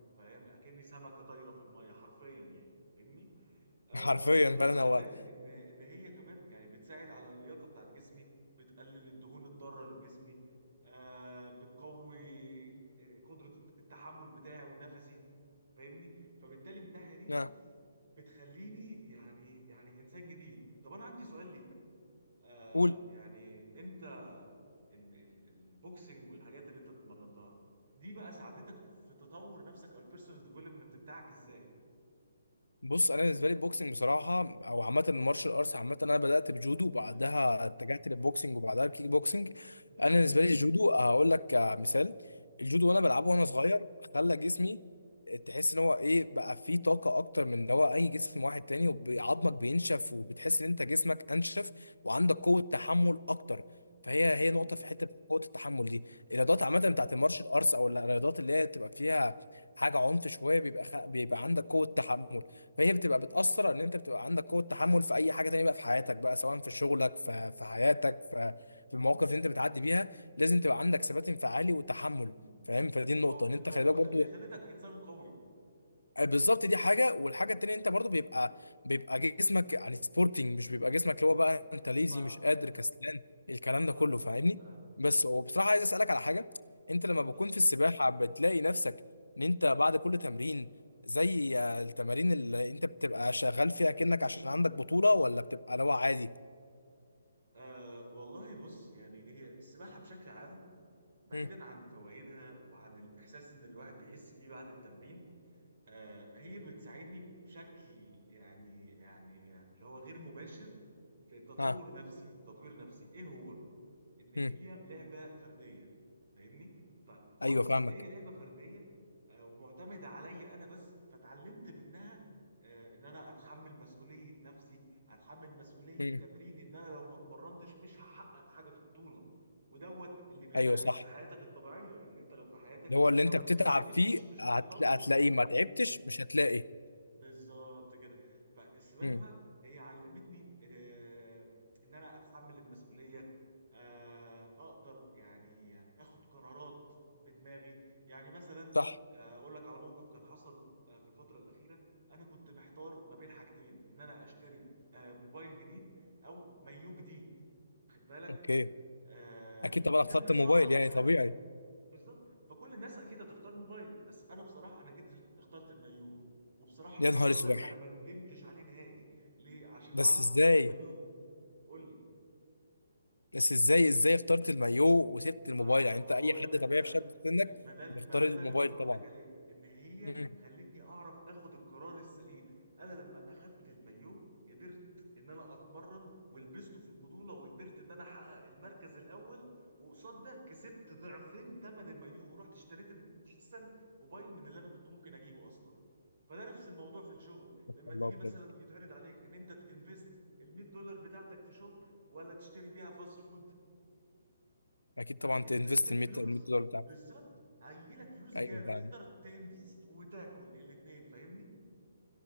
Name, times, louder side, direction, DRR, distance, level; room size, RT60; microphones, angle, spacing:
voice 1, 0.2-3.6 3.9-8.3 8.6-10.4 10.8-13.6 13.9-15.2 15.8-17.3 18.2-21.7 22.4-24.5 24.9-27.6 27.9-28.8 29.1-31.7 37.1-37.3 39.9-40.2 44.4-44.6 54.4-54.7 56.7-56.9 68.9-69.2 72.2-72.6 73.0-75.4 82.1-82.4 83.9-84.2 84.6-85.2 87.3-87.5 97.5-100.7 101.2-105.3 105.9-110.8 111.3-113.6 114.2-115.9 116.3-116.7 117.1-118.9 119.3-122.2 122.6-129.3 129.7-132.9 133.2-135.3 137.1-141.5 141.8-143.3 143.7-146.8 147.2-148.7 149.1-151.8 152.1-157.3 157.9-158.4 159.0-161.1 161.8-162.2 162.5-166.2 166.6-171.0 171.7-172.0 175.5-177.0 177.3-184.8 185.2-195.7 196.3-200.0 200.4-203.5 205.2-206.4 206.8-207.3 207.6-211.5, right 1 dB, 50° right, 0 dB, 4.2 m, -50 dB
voice 2, 3.9-5.0 17.3-17.5 22.7-23.0 32.8-42.1 42.6-43.9 44.1-44.8 45.3-53.6 54.0-56.0 56.3-59.4 59.8-62.4 62.8-68.6 68.9-70.1 70.4-72.3 72.7-74.3 76.2-78.5 78.8-83.2 83.5-84.6 85.0-86.5 86.9-89.0 89.4-90.7 91.0-96.3 101.3-101.5 111.6-111.7 114.4-114.6 117.4-117.9 126.0-126.2 130.5-131.0 132.9-136.6 139.0-139.2 148.8-148.9 158.5-158.7 159.6-161.3 167.0-167.7 169.9-170.7 173.3-177.5 178.1-179.0 180.2-180.3 197.9-198.3 205.0-206.8 208.4-208.8, left 2 dB, 80° left, 19 dB, 0.3 m, -29 dB
21.5 x 13.5 x 4.2 m, 2.6 s
figure-of-eight pair, 135°, 0 cm